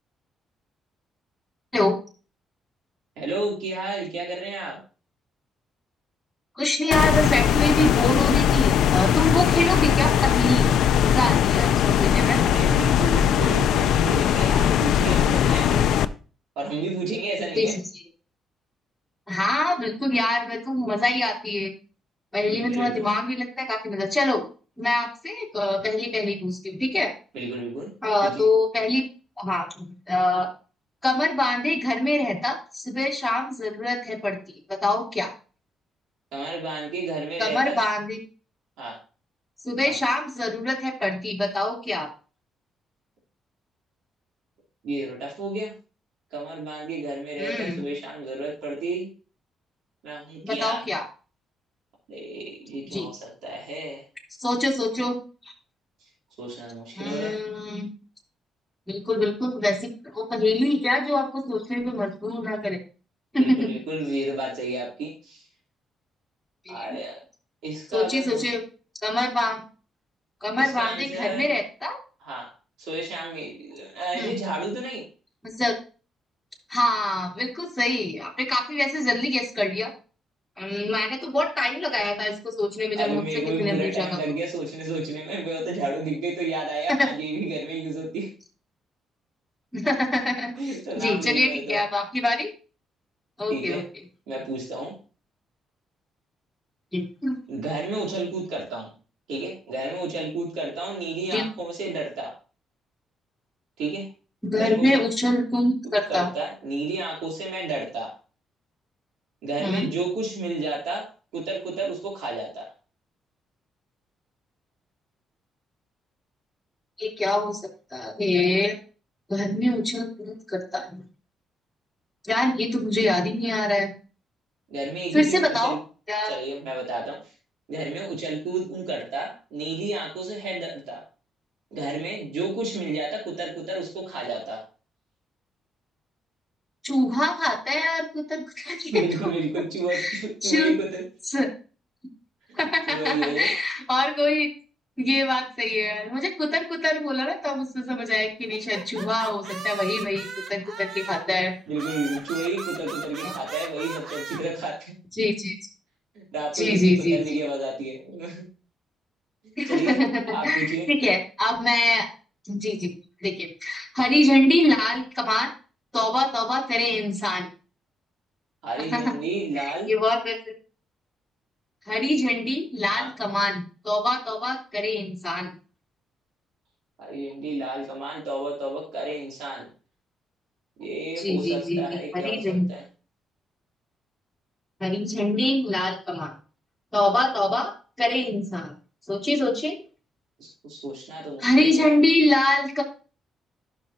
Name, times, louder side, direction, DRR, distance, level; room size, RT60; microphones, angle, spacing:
voice 1, 3.2-4.8 12.3-15.8 16.6-17.7 22.5-23.0 27.3-27.9 28.2-28.4 36.3-37.8 38.8-39.0 39.8-40.0 44.8-45.7 46.3-49.1 50.0-50.8 52.1-54.0 56.4-57.3 63.4-65.4 66.7-67.2 67.6-68.4 70.6-71.5 72.2-72.5 72.8-75.0 82.9-88.3 90.6-91.8 93.5-93.8 94.3-95.0 97.5-98.9 99.3-102.3 103.8-104.1 104.5-105.0 106.1-108.1 109.4-112.7 124.7-125.8 126.3-127.2 127.7-131.0 131.7-134.6 138.9-141.0 142.5-142.6 142.9-143.5 151.7-154.9 156.1-158.4 159.6-159.9 160.3-160.9 168.6-169.9 172.9-173.1 177.0-179.7 180.8-182.8 190.4-191.9, right 2 dB, 85° right, -3 dB, 3.1 m, -31 dB
voice 2, 6.6-10.7 11.0-12.4 17.5-17.7 19.3-21.7 22.3-24.4 24.8-27.1 28.0-29.0 29.4-30.5 31.0-34.4 34.8-35.3 37.4-38.2 39.6-42.1 47.4-47.8 50.4-51.0 52.9-53.1 54.4-55.2 57.0-57.9 58.9-62.8 63.3-63.7 66.7-66.9 67.9-68.6 69.0-69.6 70.4-72.0 74.1-74.3 75.6-75.7 76.7-79.9 80.6-83.2 83.6-84.2 86.9-87.1 89.7-90.5 91.0-92.5 93.4-93.8 96.9-97.4 101.3-101.4 104.4-106.3 109.6-109.9 117.0-117.6 117.9-118.7 119.3-121.0 122.2-123.9 125.1-125.8 126.1-126.3 136.8-139.3 139.9-140.7 141.3-141.5 142.6-144.5 145.0-151.5 153.2-153.3 155.1-155.6 156.5-157.4 159.6-162.1 162.5-162.9 163.2-165.5 165.9-167.5 168.9-169.1 169.6-170.4 171.9-175.5 181.2-182.7 184.8-186.3 186.9-188.7 189.1-189.8 191.4-192.8, left 1 dB, 5° left, -4 dB, 2.8 m, -24 dB
sound 1, 6.9-16.1, left 9 dB, 80° left, 0.4 m, -20 dB
sound 2, 148.5-151.3 151.8-154.4, right 5 dB, 55° right, 1.0 m, -36 dB
11.5 x 6.3 x 2.8 m, 0.35 s
cardioid pair, 90°, 0 cm